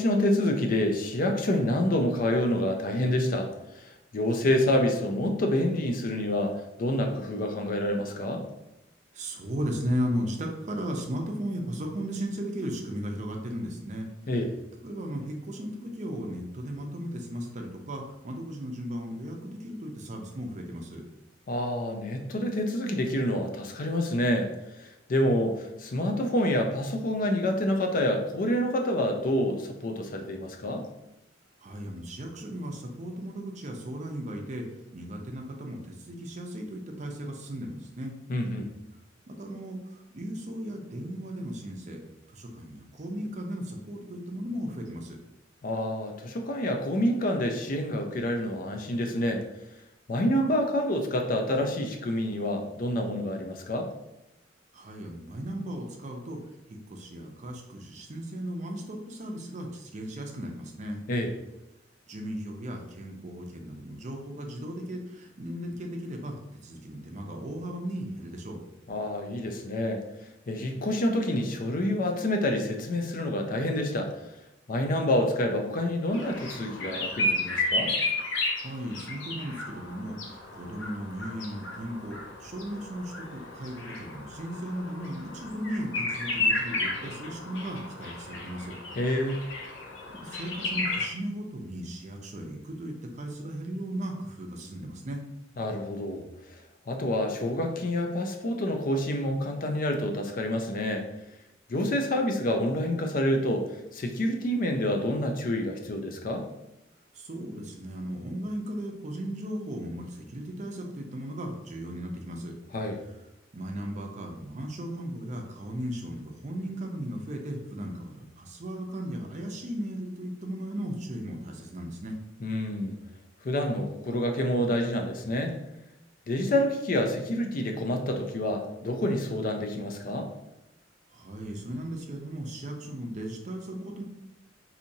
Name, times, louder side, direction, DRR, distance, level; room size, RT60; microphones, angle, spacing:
voice 1, 0.0-3.5 3.8-6.5 6.8-8.4 14.3-14.5 21.5-24.5 24.8-30.8 38.3-38.7 45.6-49.4 50.1-53.9 61.1-61.3 68.9-70.0 70.5-74.1 74.7-77.9 89.0-89.4 95.6-96.3 96.9-101.1 101.7-106.4 112.7-113.0 122.4-123.0 123.4-125.6 126.3-130.3, left 1 dB, 45° left, 4 dB, 0.5 m, -27 dB
voice 2, 9.1-14.1 14.8-21.0 31.6-34.7 34.9-38.1 39.3-42.0 42.3-45.2 54.7-56.4 56.7-61.0 62.1-68.6 78.6-88.8 90.1-95.2 107.1-112.5 113.5-122.2 131.1-134.0, equal, 40° right, 2 dB, 0.5 m, -36 dB
sound 1, 76.1-91.1, left 2 dB, 75° left, 0.8 m, -33 dB
4.1 x 2.8 x 2.6 m, 0.88 s
head